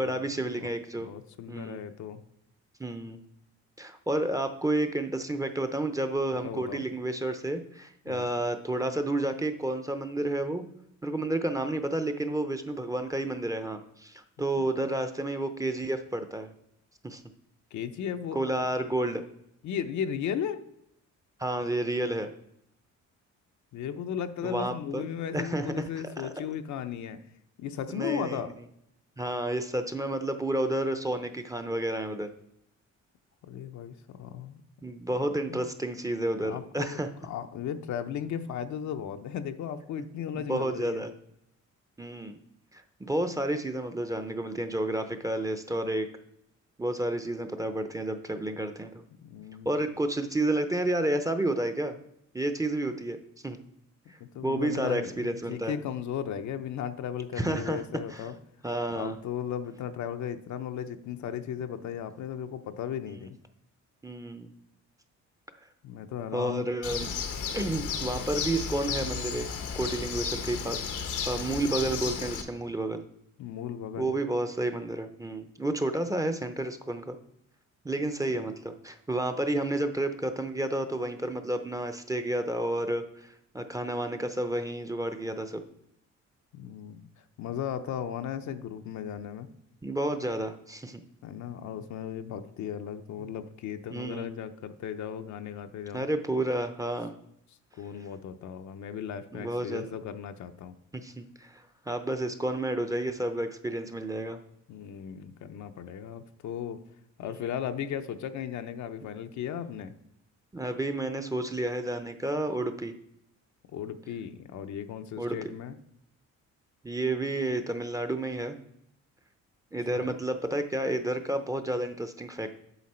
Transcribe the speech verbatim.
बड़ा भी शिवलिंग है एक जो। बहुत सुंदर है हम्म। तो। हम्म। और आपको एक इंटरेस्टिंग फैक्ट बताऊं, जब हम बताओ कोटी बताओ। लिंगेश्वर से हाँ। अ, थोड़ा सा दूर जाके कौन सा मंदिर है वो, मेरे को मंदिर का नाम नहीं पता, लेकिन वो विष्णु भगवान का ही मंदिर है हाँ। तो अच्छा। उधर रास्ते में वो के जी एफ पड़ता है। के जी एफ वो? कोलार गोल्ड। ये ये रियल है? हाँ ये रियल है। मेरे को तो लगता था बस वहां मूवी पर में ऐसे लोगों से सोची हुई कहानी है। ये सच में नहीं हुआ था? नहीं नहीं। हाँ ये सच में, मतलब पूरा उधर सोने की खान वगैरह है उधर। अरे भाई साहब। बहुत इंटरेस्टिंग चीज है उधर। आपको तो आप ये ट्रैवलिंग के फायदे तो बहुत हैं, देखो आपको इतनी नॉलेज मिल बहुत रही है। ज्यादा। हम्म। बहुत सारी चीजें मतलब जानने को मिलती हैं, ज्योग्राफिकल, हिस्टोरिक, बहुत सारी चीजें पता पड़ती हैं जब ट्रेवलिंग करते हैं तो। हम्म, और कुछ चीजें लगती हैं यार, ऐसा भी होता है क्या, ये चीज भी होती है। ये तो वो भी सारा मतलब एक्सपीरियंस मिलता जीके है। कमजोर रह गया बिना ट्रैवल करने के, ऐसे बताओ। आप तो हाँ। मतलब इतना ट्रैवल कर, इतना नॉलेज, इतनी सारी चीजें बताई आपने तो मेरे को पता भी नहीं थी। हम्म। हम्म। मैं तो हैरान और हूँ। वहां पर भी इस्कॉन है मंदिर एक, कोटी लिंगेश्वर के ही पास। अ, मूल बगल बोलते हैं जिससे, मूल बगल। मूल बगल? वो भी बहुत सही मंदिर है। हम्म। वो छोटा सा है सेंटर इस्कॉन का, लेकिन सही है मतलब। वहां पर ही हमने जब ट्रिप खत्म किया था तो वहीं पर मतलब अपना स्टे किया था, और अ, खाना वाने का सब वहीं जुगाड़ किया था सब। हम्म, मजा आता होगा ना ऐसे ग्रुप में जाने में? बहुत ज्यादा। है ना, और उसमें भी भक्ति अलग, तो मतलब कीर्तन वगैरह हम्म। जा करते जाओ, गाने गाते जाओ। अरे पूरा हाँ। सुकून बहुत होता होगा, मैं भी लाइफ में बहुत एक्सपीरियंस तो करना चाहता हूँ। ज्यादा। आप बस इस्कॉन में ऐड हो जाइए, सब एक्सपीरियंस मिल जाएगा। हम्म, करना पड़ेगा अब तो। और फिलहाल अभी क्या सोचा कहीं जाने का, अभी फाइनल किया आपने? अभी मैंने सोच लिया है जाने का, उडुपी। उडुपी? और ये कौन से उडुपी, स्टेट में? ये भी तमिलनाडु में ही है। अच्छा। इधर मतलब पता है क्या, इधर का बहुत ज्यादा इंटरेस्टिंग फैक्ट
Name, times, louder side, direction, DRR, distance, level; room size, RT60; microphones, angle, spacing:
voice 1, 0.0-1.1 1.5-1.8 2.8-3.2 3.8-10.6 11.0-16.5 17.0-17.2 18.3-19.2 21.4-22.3 24.4-25.1 25.3-25.9 27.9-28.5 29.2-32.3 34.8-37.1 40.3-41.1 42.0-42.4 42.7-46.1 46.8-49.0 49.7-52.0 52.3-53.2 53.4-53.6 54.4-55.7 57.4-57.8 58.1-58.2 58.6-59.2 64.0-64.5 66.3-67.1 67.5-69.5 69.7-73.1 74.0-77.2 77.8-85.6 89.8-91.0 93.2-93.3 93.9-94.3 95.9-97.2 99.3-99.9 100.9-104.4 110.5-112.9 115.2-115.4 116.8-118.6 119.7-122.5, right 1 dB, 10° right, 7 dB, 0.6 m, -31 dB
voice 2, 1.0-2.2 6.4-6.8 8.1-8.3 14.6-14.7 17.7-18.7 19.6-20.6 23.7-27.2 27.6-28.5 33.4-34.6 35.5-35.6 36.4-41.0 49.1-49.7 54.2-58.4 58.9-63.4 65.8-66.7 73.4-74.1 86.5-89.5 91.2-96.1 97.7-100.8 104.7-106.8 107.2-109.9 113.7-115.8 120.0-120.1, left 8 dB, 70° left, 8 dB, 0.6 m, -36 dB
Bird, 66.8-72.4, left 6 dB, 85° left, 1.0 m, -33 dB
8.0 x 5.7 x 4.3 m, 0.78 s
cardioid pair, 90°, 30 cm